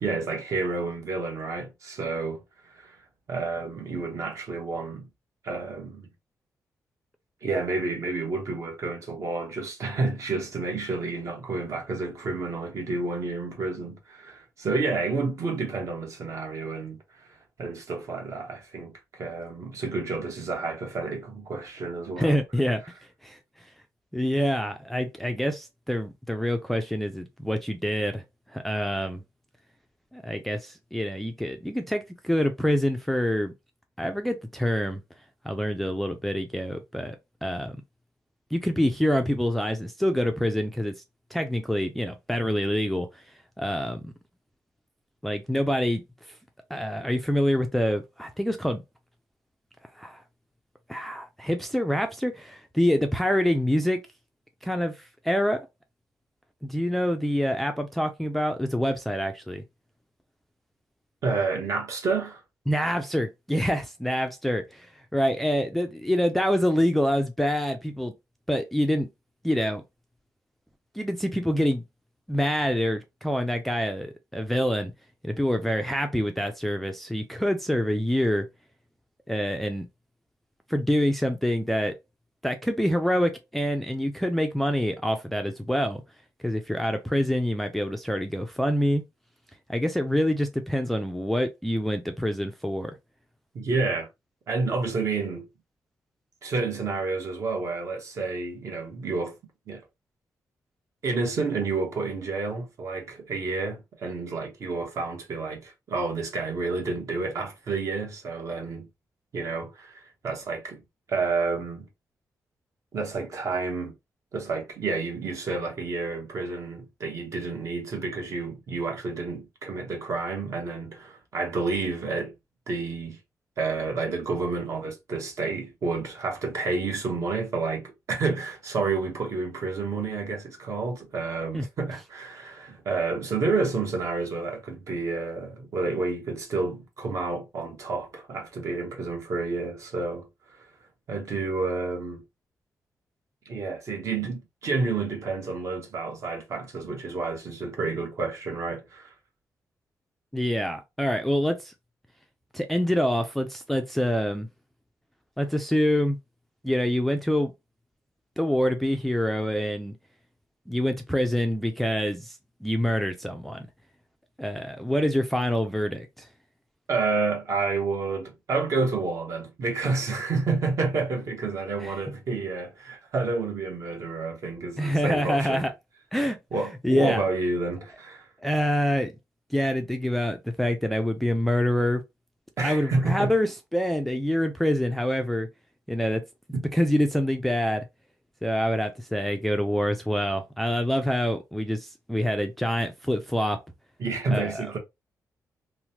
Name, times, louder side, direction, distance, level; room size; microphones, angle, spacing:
voice 1, 0.0-3.0 3.3-5.1 5.4-6.1 7.4-17.0 17.2-22.4 61.2-62.4 93.5-94.1 94.5-95.5 96.4-99.3 99.7-99.8 101.0-108.9 109.3-110.8 111.1-111.9 112.9-113.9 114.3-122.3 122.7-123.2 123.6-140.7 141.1-142.2 143.5-149.1 166.9-175.7 176.5-178.3 182.6-183.3 186.5-186.6 194.0-194.8, right 3 dB, 55° right, 1.0 m, -30 dB
voice 2, 22.2-22.8 23.2-23.4 24.1-28.2 28.5-29.2 30.1-33.5 34.0-35.0 35.4-37.2 37.4-37.8 38.5-40.9 41.3-43.2 43.6-44.1 45.2-46.0 46.7-48.8 50.0-50.2 50.9-54.0 54.6-55.6 56.6-59.6 62.7-68.1 68.5-69.1 69.4-69.8 71.0-71.8 72.3-74.9 75.2-78.5 79.3-79.9 80.7-82.0 82.4-86.0 86.4-89.0 89.7-93.0 131.5-131.6 150.3-151.7 152.5-154.5 155.4-156.2 156.6-157.5 158.4-160.0 160.7-162.4 162.6-163.7 164.4-166.3 171.8-172.0 174.8-175.7 176.1-176.4 176.8-177.2 178.4-179.1 179.5-182.0 182.6-185.5 185.9-186.2 186.7-187.8 188.4-193.6 194.3-194.8, equal, 5° left, 0.3 m, -26 dB
3.0 x 2.1 x 2.8 m
wide cardioid pair, 155°, 6 cm